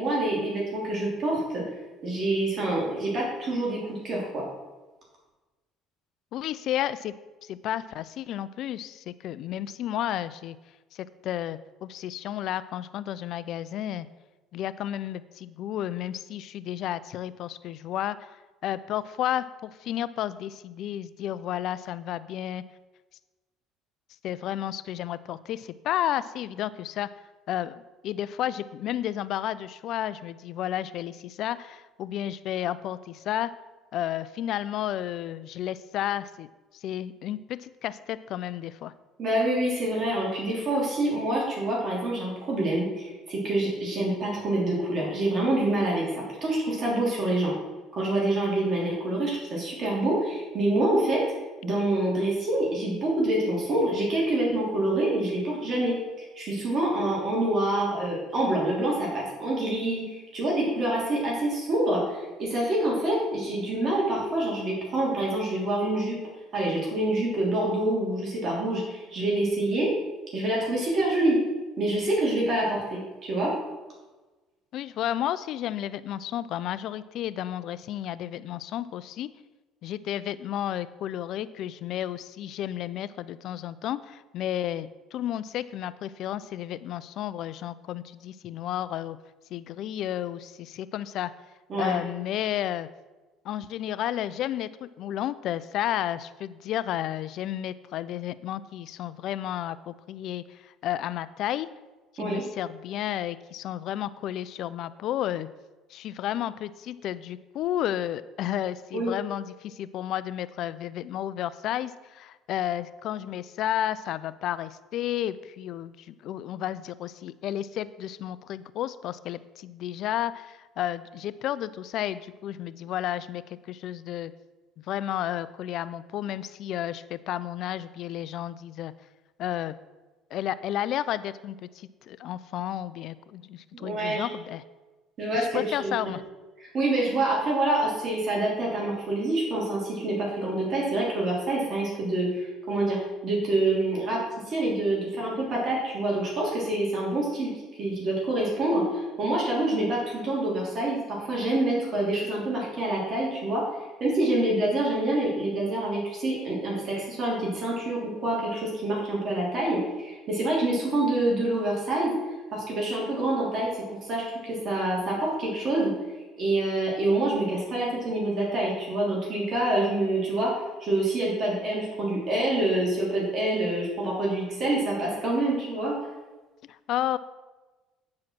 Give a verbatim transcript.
Moi, les les vêtements que je porte, j'ai enfin, j'ai pas toujours des coups de cœur, quoi. Oui, c'est euh, c'est c'est pas facile non plus. C'est que même si moi j'ai cette euh, obsession-là, quand je rentre dans un magasin, il y a quand même mes petits goûts, euh, même si je suis déjà attirée par ce que je vois. Euh, parfois, pour finir par se décider et se dire, voilà, ça me va bien, c'est vraiment ce que j'aimerais porter, c'est pas assez évident que ça. Euh, et des fois, j'ai même des embarras de choix. Je me dis, voilà, je vais laisser ça, ou bien je vais emporter ça. Euh, finalement, euh, je laisse ça. C'est, c'est une petite casse-tête quand même des fois. Bah oui, oui, c'est vrai, hein. Puis des fois aussi, moi, tu vois, par exemple, j'ai un problème, c'est que j- j'aime pas trop mettre de couleurs. J'ai vraiment du mal avec ça. Pourtant, je trouve ça beau sur les gens. Quand je vois des gens habillés de manière colorée, je trouve ça super beau. Mais moi, en fait, dans mon dressing, j'ai beaucoup de vêtements sombres. J'ai quelques vêtements colorés, mais je les porte jamais. Je suis souvent en, en noir, euh, en blanc. Le blanc, ça passe. En gris. Tu vois, des couleurs assez, assez sombres. Et ça fait qu'en fait, j'ai du mal parfois. Genre, je vais prendre, par exemple, je vais voir une jupe. Allez, je vais trouver une jupe bordeaux ou je sais pas, rouge. Je vais l'essayer, je vais la trouver super jolie, mais je sais que je vais pas la porter, tu vois? Oui, je vois. Moi aussi, j'aime les vêtements sombres. En majorité, dans mon dressing, il y a des vêtements sombres aussi. J'ai des vêtements euh, colorés que je mets aussi. J'aime les mettre de temps en temps. Mais tout le monde sait que ma préférence, c'est les vêtements sombres. Genre, comme tu dis, c'est noir, euh, c'est gris, euh, ou c'est c'est comme ça. Euh, Ouais. mais euh, en général, j'aime les trucs moulantes. Ça, je peux te dire, euh, j'aime mettre des vêtements qui sont vraiment appropriés euh, à ma taille, qui me Oui. servent bien, euh, qui sont vraiment collés sur ma peau. Euh, je suis vraiment petite, du coup, euh, euh, c'est Oui. vraiment difficile pour moi de mettre euh, des vêtements oversize. Euh, quand je mets ça, ça va pas rester. Et puis, euh, du- on va se dire aussi, elle essaie de se montrer grosse parce qu'elle est petite déjà. Euh, j'ai peur de tout ça et du coup, je me dis, voilà, je mets quelque chose de vraiment euh, collé à mon peau, même si euh, je fais pas mon âge ou bien les gens disent, euh, elle a, elle a l'air d'être une petite enfant ou bien du truc du genre. Ouais. Ben, Je vois je ce que préfère tu veux ça au moins. dire. Oui, mais je vois, après voilà, c'est c'est adapté à ta morphologie, je pense, hein. Si tu n'es pas très grande de taille, c'est vrai que l'oversize, ça risque de, comment dire, de te rapetisser et de, de faire un peu patate, tu vois. Donc je pense que c'est c'est un bon style qui, qui doit te correspondre. Bon, moi, je t'avoue que je mets pas tout le temps d'oversize. Parfois, j'aime mettre euh, des choses un peu marquées à la taille, tu vois. Même si j'aime les blazers, j'aime bien les, les blazers avec, tu sais, un, un petit accessoire, une petite ceinture ou quoi, quelque chose qui marque un peu à la taille. Mais c'est vrai que je mets souvent de, de l'oversize parce que bah, je suis un peu grande en taille, c'est pour ça je trouve que ça, ça apporte quelque chose. Et, euh, et au moins, je me casse pas la tête au niveau de la taille, tu vois. Dans tous les cas, euh, je me, tu vois, je, si elle pas de M, je prends du L. Euh, si elle pas de L, euh, je prends parfois du X L et ça passe quand même, tu vois. Oh.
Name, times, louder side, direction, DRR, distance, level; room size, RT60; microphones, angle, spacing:
voice 1, 0.0-1.6 2.0-4.4 39.2-47.5 47.9-51.2 51.6-55.9 56.3-66.2 66.5-69.9 70.3-71.4 71.8-73.5 91.7-92.0 102.2-102.4 108.9-109.1 133.7-134.3 135.2-136.1 136.6-143.0 143.2-144.2 144.5-153.6 154.0-162.1 162.5-165.9 166.4-170.5 170.8-175.9, right 1 dB, 45° right, -4 dB, 3.1 m, -26 dB
voice 2, 6.3-7.1 7.5-10.6 10.9-14.1 14.5-18.3 18.6-22.6 24.2-27.1 27.5-33.5 33.9-36.5 36.8-38.9 74.7-79.3 79.8-89.2 89.5-91.3 91.8-92.9 93.5-101.7 102.1-105.5 105.9-123.4 123.7-124.3 124.9-128.9 129.4-129.7 130.3-134.6 135.3-136.2 176.7-177.2, left 12 dB, 65° left, 16 dB, 0.4 m, -32 dB
9.4 x 4.9 x 6.0 m, 1.2 s
supercardioid pair, 95°, 0 cm